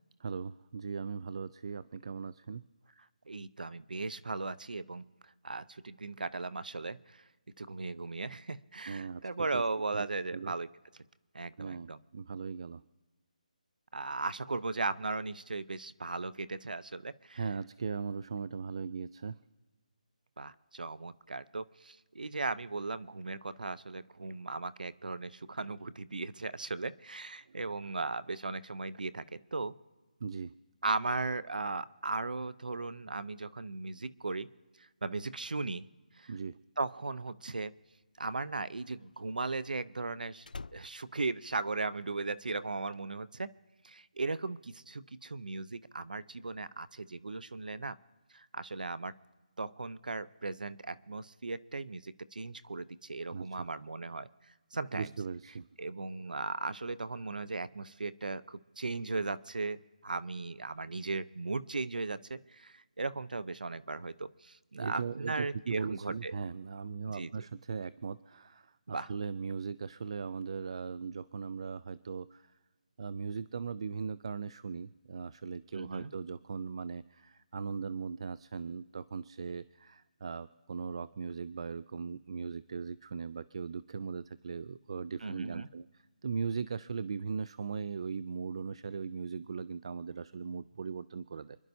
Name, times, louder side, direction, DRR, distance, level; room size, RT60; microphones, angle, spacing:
voice 1, 0.2-2.6 8.9-9.6 9.9-10.5 11.6-12.8 17.4-19.4 27.5-27.6 30.2-30.5 36.3-36.6 53.3-53.7 54.9-55.7 64.8-72.5 73.0-85.9 86.2-91.6, right 5 dB, 45° right, 17 dB, 0.3 m, -39 dB
voice 2, 3.3-7.2 7.6-10.7 11.3-12.0 13.9-17.4 20.4-29.7 30.8-34.5 34.8-35.9 36.2-36.3 36.8-37.7 38.2-40.5 40.7-43.5 43.8-48.0 48.3-49.1 49.6-55.1 55.8-66.3 67.1-67.3 68.9-69.1 75.7-76.1 85.2-85.7, right 3 dB, 90° right, 16 dB, 0.7 m, -37 dB
Slam, 38.1-42.3 42.5-43.0, left 3 dB, 90° left, 0.3 m, -51 dB
28.5 x 11.0 x 2.7 m, 1.3 s
hypercardioid pair, 170°, 4 cm